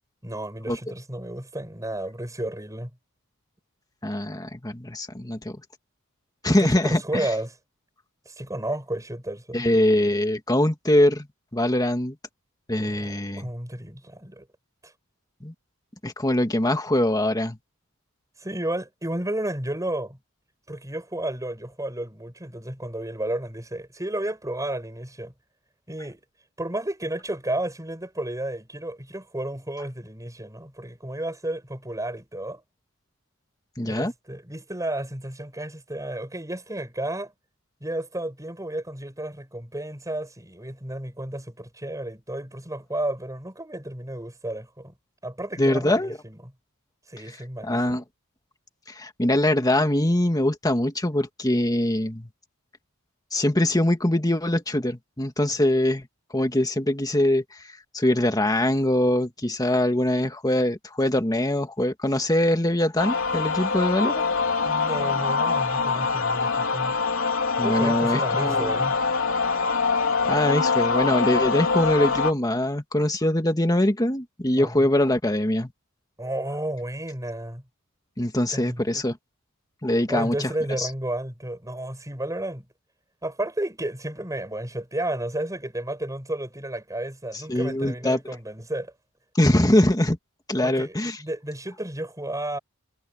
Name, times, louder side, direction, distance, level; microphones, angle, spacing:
voice 1, 0.2-2.9 6.5-7.5 8.2-9.7 12.8-14.5 14.8-14.9 18.4-20.2 20.7-25.3 25.9-26.2 26.6-32.6 33.8-37.3 37.8-44.9 45.2-46.5 47.1-48.0 64.6-67.0 67.6-69.0 74.6-74.9 76.2-77.6 78.5-78.8 80.1-82.6 83.2-88.9 90.6-92.6, right 1 dB, 15° right, 6.6 m, -32 dB
voice 2, 4.0-5.6 6.4-7.3 9.5-11.3 11.5-12.2 12.7-13.5 15.4-15.5 16.0-17.6 33.8-34.1 45.6-46.2 47.6-48.0 49.0-52.3 53.3-56.1 56.3-57.4 57.9-64.2 67.6-68.7 70.2-75.7 78.2-79.2 79.8-80.4 80.8-80.9 87.5-88.2 89.4-90.2 90.5-91.2, left 1 dB, 15° left, 1.9 m, -23 dB
sound 1, 63.0-72.3, left 4 dB, 65° left, 4.3 m, -24 dB
head